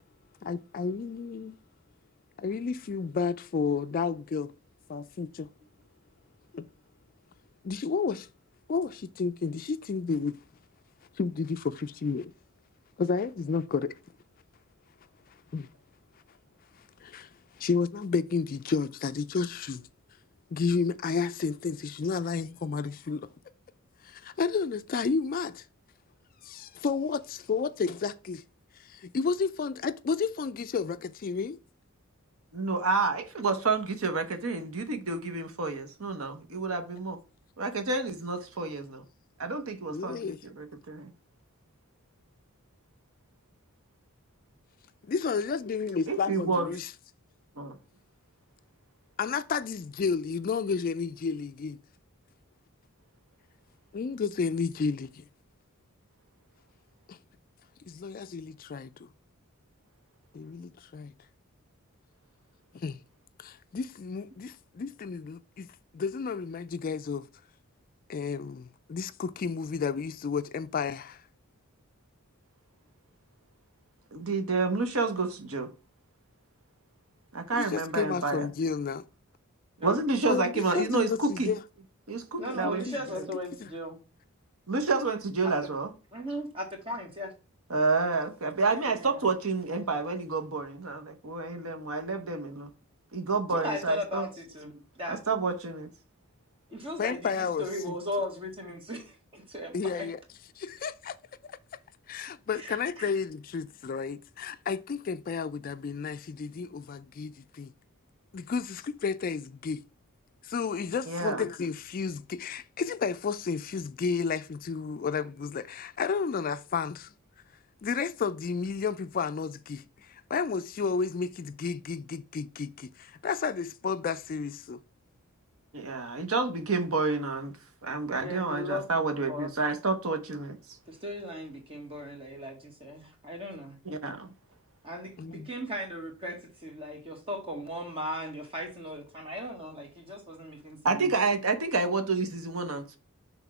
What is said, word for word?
I, I really I really feel bad for that girl, for her future. Did she, what was what was she thinking? Did she think they would keep Diddy for fifty years? Because I heard it's not correct. Mm. She was now begging the judge that the judge should give him a higher sentence. He should not allow him come and feel. I don't understand. Are you mad? For what? For what exactly? It wasn't found. Was he found guilty of racketeering? No. Ah, if he was found guilty of racketeering, do you think they'll give him four years? No, no. It would have been more. Racketeering is not four years now. I don't think he was found guilty of racketeering. This one is just giving me a slap on the wrist. Oh. And after this jail, you don't go to any jail again. You don't go to any jail again. His lawyers really tried, though. They really tried. Hmm. This this this thing is, is does it not remind you guys of um this cookie movie that we used to watch, Empire? Did um, Lucius go to jail? I can't Lucius remember. Lucius came out from jail now. Was it Lucius that came out? No, it's Cookie. It's Cookie. No, no, Lucius also went to jail. Lucius went to jail as well? Mm-hmm. At the client, yeah. Uh, okay. But I mean, I stopped watching Empire when it got boring. So I was like, well, I left them alone. It got boring. Yeah, I, so I, stopped, it too. I stopped watching it. It feels like Empire the story was all written into, into Empire. Yeah, yeah. But can I tell you the truth, right? I think Empire would have been nice if they didn't overgay the thing. Because the scriptwriter is gay. So he just yeah. wanted to infuse gay. Is it by force to infuse gay life into other people's life? I don't understand. The rest of the million people are not gay. Why must you always make it gay, gay, gay, gay, gay, gay? That's why they spoiled that series, so. Yeah, it just became boring and I'm, yeah, I didn't understand what they were doing, so I stopped watching it. The storyline became boring, like, like you said. I don't know. Yeah. And it mm-hmm. became kind of repetitive, like you're stuck on one man, you're fighting all the time. I don't know, like it just wasn't making sense. I think I I think I watched only season one and two.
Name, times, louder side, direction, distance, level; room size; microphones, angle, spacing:
voice 1, 0.4-1.6 2.4-4.5 4.9-5.5 6.5-6.7 7.6-8.3 8.7-10.3 11.2-12.3 13.0-13.9 15.5-15.7 17.0-17.3 17.6-19.9 20.5-23.3 24.0-25.6 26.4-28.4 28.8-31.6 39.9-40.4 45.0-46.9 49.2-51.8 53.9-55.2 57.1-57.2 57.9-59.1 60.3-61.1 62.7-63.0 63.4-65.7 65.9-67.3 68.1-71.2 77.5-79.0 80.3-81.6 82.4-82.5 82.9-83.0 97.0-98.0 99.7-100.2 100.6-101.2 101.4-101.5 102.1-107.7 108.3-109.8 110.4-117.1 117.8-124.8 135.2-135.5, left 5 dB, 40° left, 0.3 m, -31 dB
voice 2, 32.5-37.2 37.6-39.0 39.4-41.1 46.1-46.7 47.6-47.8 74.1-75.7 77.3-78.5 79.8-81.5 82.1-82.8 84.7-85.9 87.7-92.7 93.1-94.2 95.1-95.9 111.1-111.4 125.7-127.5 127.8-130.6 133.9-134.3 140.8-143.0, right 3 dB, 75° right, 1.0 m, -29 dB
voice 3, 82.4-84.0 85.4-85.5 86.1-87.3 88.9-89.3 93.5-95.2 96.7-100.1 102.5-103.1 128.2-129.5 130.9-133.8 134.8-141.1, left 1 dB, 25° right, 1.8 m, -37 dB
6.1 x 3.6 x 5.6 m
head